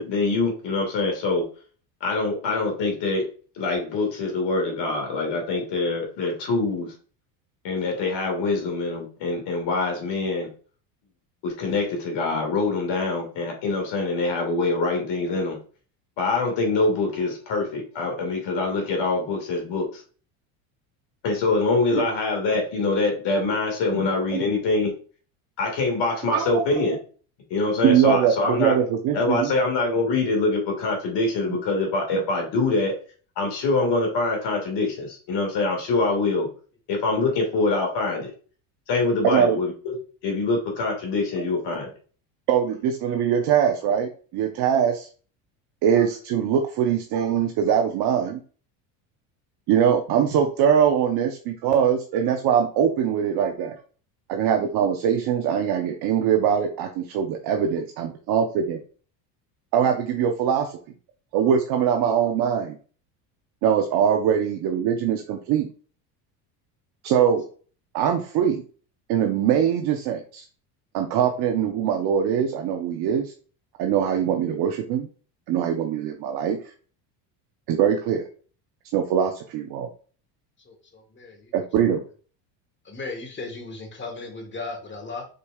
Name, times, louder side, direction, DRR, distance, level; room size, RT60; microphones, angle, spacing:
voice 1, 0.0-1.5 2.0-3.3 3.6-6.9 7.6-10.5 11.4-15.6 16.2-20.0 21.2-24.9 25.6-27.0 27.5-28.7 29.1-32.9 33.4-36.5 36.9-38.3 38.9-39.9 40.2-41.9, left 3 dB, 55° left, 2 dB, 2.1 m, -24 dB
voice 2, 26.3-26.6 27.8-29.5 39.2-39.6 41.4-41.5 42.5-45.1 45.8-48.4 49.7-53.8 54.3-58.8 59.7-60.8 61.3-62.8 63.6-65.7 67.0-67.4 67.9-68.6 69.1-70.4 70.9-73.3 73.8-75.1 75.5-76.6 77.7-78.2 78.9-79.9 81.5-82.0, right 8 dB, 50° right, 3 dB, 0.7 m, -22 dB
voice 3, 80.6-81.5 82.8-85.3, left 3 dB, 25° left, 3 dB, 1.5 m, -36 dB
5.2 x 4.1 x 2.3 m, 0.40 s
supercardioid pair, 90°, 48 cm